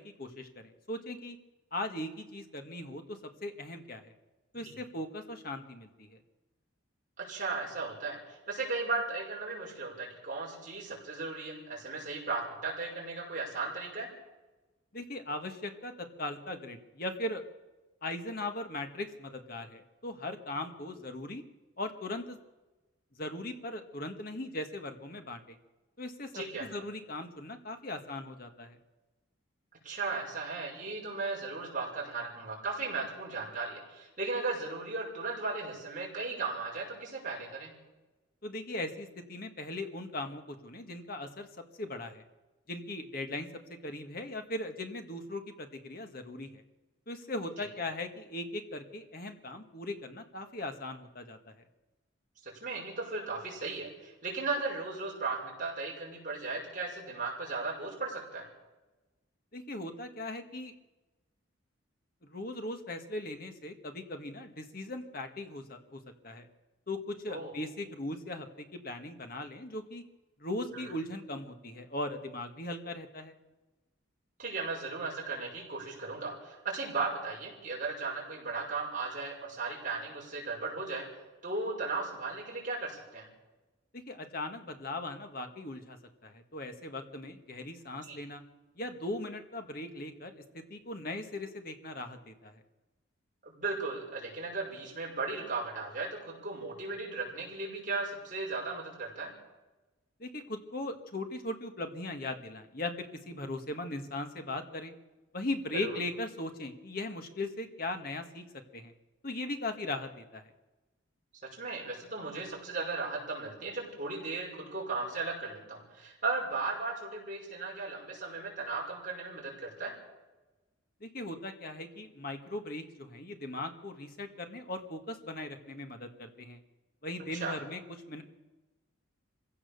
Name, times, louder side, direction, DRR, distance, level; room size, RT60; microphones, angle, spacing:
voice 1, 0.0-1.4 1.7-4.1 4.5-6.2 14.9-17.4 18.0-21.4 21.8-22.4 23.2-25.6 26.0-28.8 38.4-41.5 41.8-42.2 42.7-43.5 43.8-46.6 47.1-51.7 59.5-60.7 62.2-66.5 66.9-70.0 70.4-73.3 83.9-88.4 88.7-92.6 100.2-104.9 105.3-108.4 108.7-108.9 109.2-110.5 121.0-126.6 127.0-127.8 128.1-128.2, left 2 dB, 45° left, 6 dB, 1.8 m, -39 dB
voice 2, 7.2-14.1 26.3-26.6 29.8-37.7 52.4-58.4 67.3-67.5 70.7-71.0 74.4-81.0 81.4-83.3 88.0-88.2 93.4-99.3 105.8-106.0 111.5-119.9 127.3-127.6, right 3 dB, 40° right, -2 dB, 5.7 m, -36 dB
25.0 x 16.0 x 6.9 m, 1.1 s
head